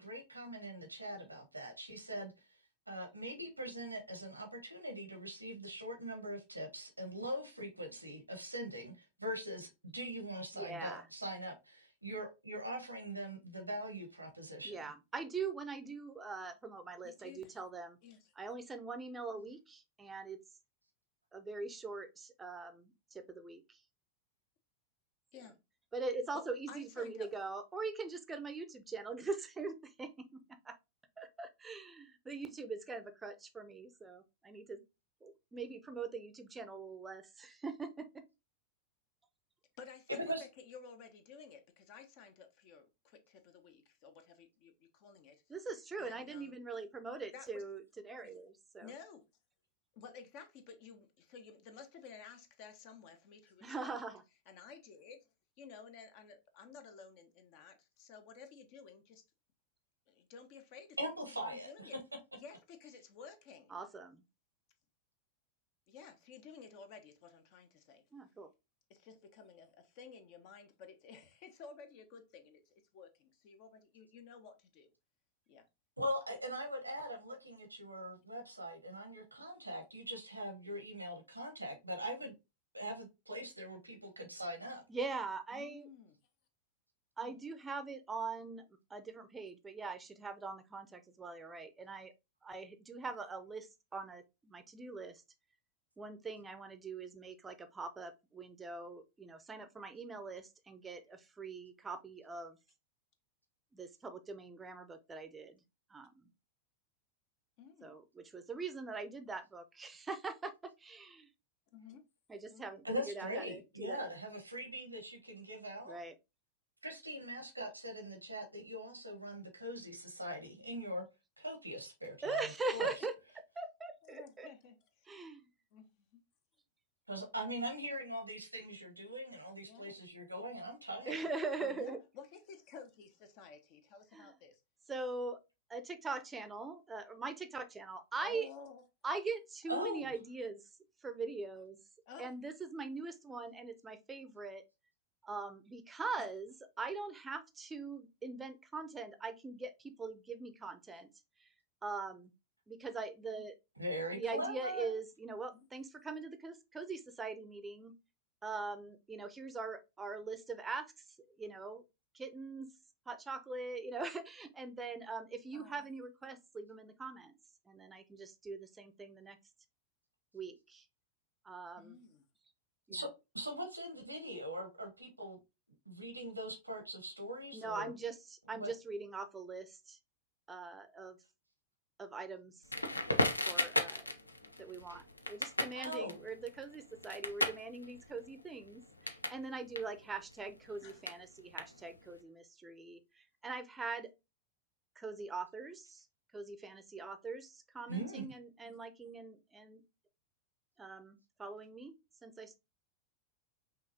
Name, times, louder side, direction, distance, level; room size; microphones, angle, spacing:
voice 1, 0.0-2.3 2.9-14.9 40.1-40.4 61.0-61.9 76.0-82.3 82.7-84.8 112.8-116.0 116.8-121.0 121.4-122.4 122.7-122.9 127.1-131.2 139.7-140.1 153.8-154.9 172.9-173.1 173.3-175.4 175.8-177.9 178.6-178.7 185.7-186.2 197.9-198.3, equal, 85° right, 1.1 m, -42 dB
voice 2, 10.5-11.1 14.6-18.0 18.4-20.4 21.3-23.8 25.9-30.4 30.6-30.8 31.2-34.8 35.2-38.1 45.5-48.9 53.6-54.2 63.7-64.2 68.1-68.5 84.9-85.9 87.2-92.1 92.4-95.2 96.0-102.6 103.7-105.6 105.9-106.3 107.8-111.3 112.3-114.1 115.8-116.1 122.2-123.1 123.6-124.5 125.1-125.5 131.1-132.0 134.1-134.3 134.9-135.4 135.7-138.5 139.0-140.6 141.0-141.8 142.2-144.6 145.2-151.1 151.4-151.5 151.8-152.3 152.7-153.5 154.1-157.9 158.4-160.8 161.4-161.8 162.1-162.7 163.1-167.3 167.7-169.4 170.3-170.8 171.4-172.0 172.9-173.0 177.5-180.0 180.5-181.2 182.0-182.6 183.4-184.1 184.6-194.1 195.0-196.1 196.3-199.8 200.8-201.9 202.2-202.6, right 4 dB, 15° right, 0.7 m, -43 dB
voice 3, 17.0-17.6 18.0-18.2 19.3-19.4 25.3-25.6 26.3-27.3 39.8-45.4 46.0-46.6 47.3-47.6 48.2-48.4 48.8-49.3 49.9-54.0 54.5-55.3 55.6-59.2 60.1-61.0 61.3-62.0 62.3-63.7 65.9-68.0 68.9-74.9 75.5-75.7 85.5-86.2 87.2-87.4 107.6-108.0 111.7-112.0 112.5-112.7 124.0-125.1 125.7-126.2 129.6-129.9 131.6-134.6 138.2-138.8 142.1-142.3 146.2-146.3 153.4-153.5 155.5-155.6 165.5-165.9 171.8-172.2 190.8-191.0 198.7-198.8, left 6 dB, 45° left, 0.9 m, -54 dB
Crackle, 182.7-189.4 189.7-192.1, left 1 dB, 85° left, 0.4 m, -36 dB
5.5 x 2.7 x 2.7 m
figure-of-eight pair, 90°, 0 cm